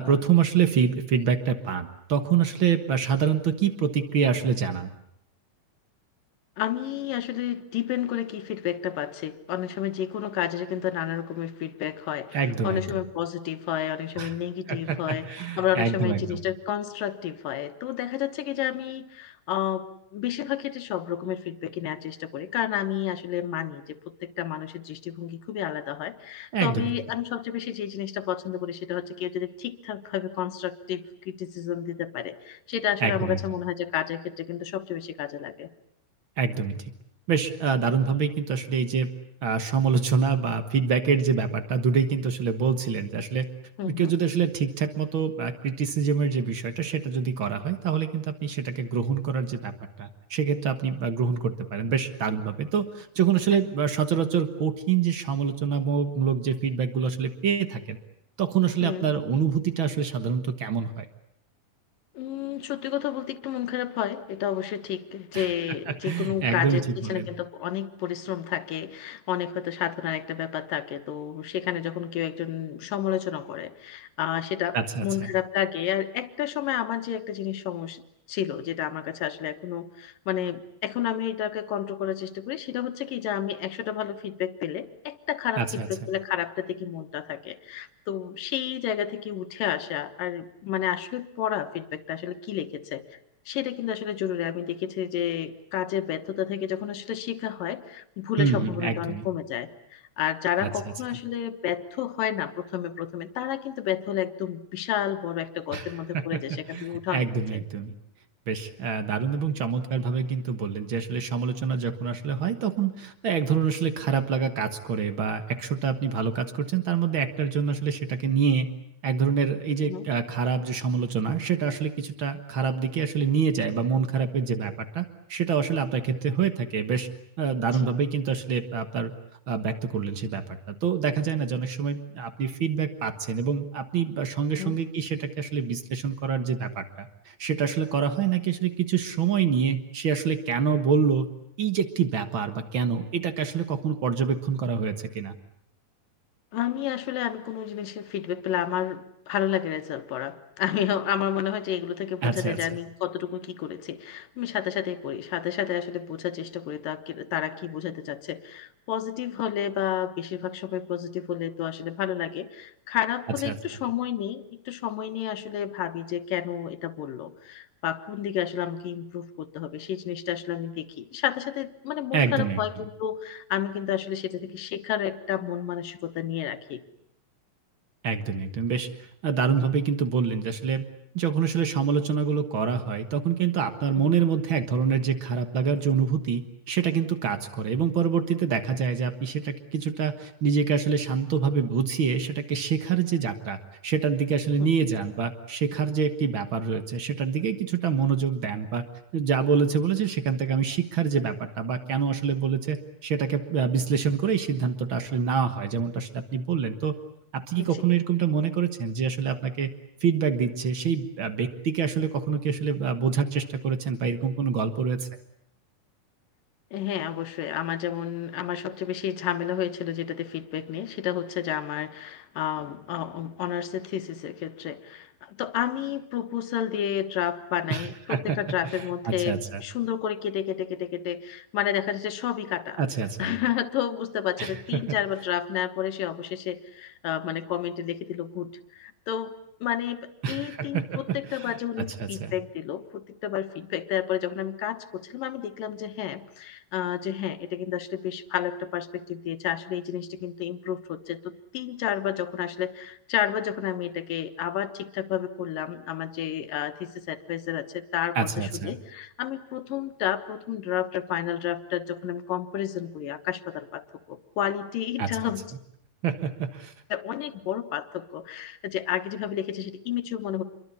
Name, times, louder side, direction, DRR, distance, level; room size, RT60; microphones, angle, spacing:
voice 1, 0.0-4.9 12.3-12.8 14.2-14.3 14.7-16.4 26.5-26.9 33.0-33.4 36.4-36.9 37.3-39.1 39.4-43.5 43.8-49.7 50.0-58.0 58.4-61.0 65.3-65.5 65.9-67.3 74.7-75.3 85.6-85.9 98.4-99.2 100.6-100.7 105.7-106.4 106.7-107.9 108.5-118.7 119.0-127.1 127.4-129.1 129.5-141.3 141.6-145.3 152.2-152.6 163.4-163.5 172.1-172.6 178.0-178.9 179.2-180.8 181.1-186.4 186.7-198.8 199.1-206.9 207.3-209.7 210.0-215.1 227.7-228.4 229.0-229.6 232.8-233.3 234.4-234.6 240.2-241.5 242.0-242.3 258.1-258.7 265.0-265.1 266.0-266.7, right 6 dB, 55° right, 9 dB, 1.4 m, -26 dB
voice 2, 6.6-15.3 15.6-35.7 43.8-44.1 58.8-59.1 62.1-74.8 75.0-78.0 78.3-93.0 93.5-107.3 107.5-107.6 119.8-120.0 127.7-127.9 134.6-134.8 146.5-176.8 184.0-184.2 194.6-194.7 207.6-207.7 216.7-232.8 233.2-265.4 266.9-270.4, left 11 dB, 70° left, 9 dB, 2.9 m, -31 dB
27.5 x 23.0 x 8.4 m, 0.71 s
omnidirectional pair, 4.2 m